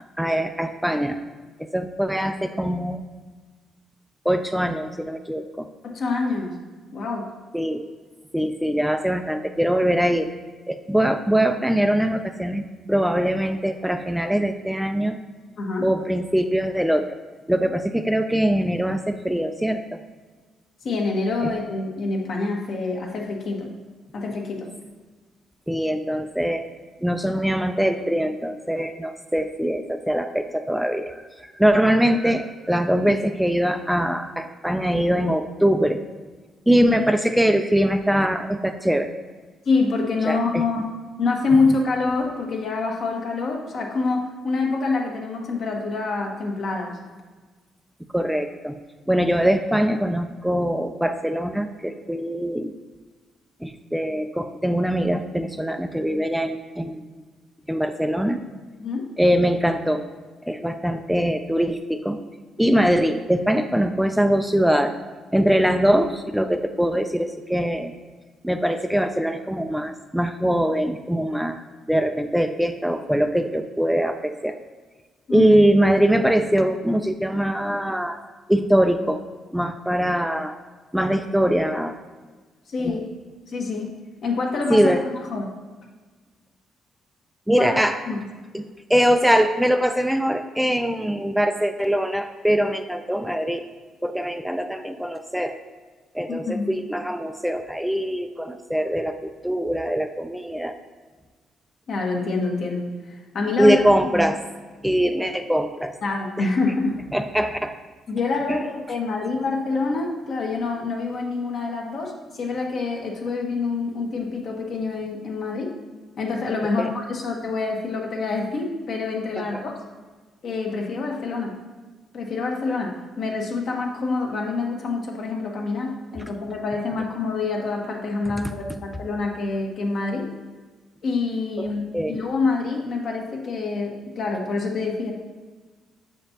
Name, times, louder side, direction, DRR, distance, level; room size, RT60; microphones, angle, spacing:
voice 1, 0.2-1.2 1.6-3.0 4.3-5.7 7.5-7.9 8.3-10.3 10.7-15.2 15.8-17.1 17.5-20.0 25.7-26.7 27.0-36.0 36.7-39.1 40.2-40.6 48.1-48.8 49.1-52.7 53.6-57.0 57.7-58.4 59.2-60.0 60.4-62.2 62.6-65.0 65.3-67.9 68.4-74.6 75.3-78.2 78.5-79.2 79.5-80.6 80.9-82.0 82.8-83.0 84.7-85.0 87.5-88.0 88.5-88.6 88.9-93.6 94.0-95.6 96.1-100.8 103.6-104.4 104.8-105.9 106.4-106.5 107.1-107.8 108.5-108.6 116.8-116.9 119.4-119.6 131.6-132.2, equal, 5° right, 7 dB, 0.3 m, -22 dB
voice 2, 5.8-6.5 6.9-7.3 15.6-15.9 20.8-23.7 24.1-24.7 39.6-40.8 41.2-47.0 58.8-59.1 75.3-75.5 82.7-83.0 83.5-83.9 84.2-85.5 87.6-87.7 88.1-88.2 96.3-96.7 101.9-103.8 106.0-106.9 108.1-115.7 116.2-119.7 120.4-121.5 122.1-130.3 131.0-135.1, left 3 dB, 60° left, 0 dB, 1.2 m, -26 dB
7.0 x 5.0 x 2.8 m, 1.4 s
cardioid pair, 90°, 0 cm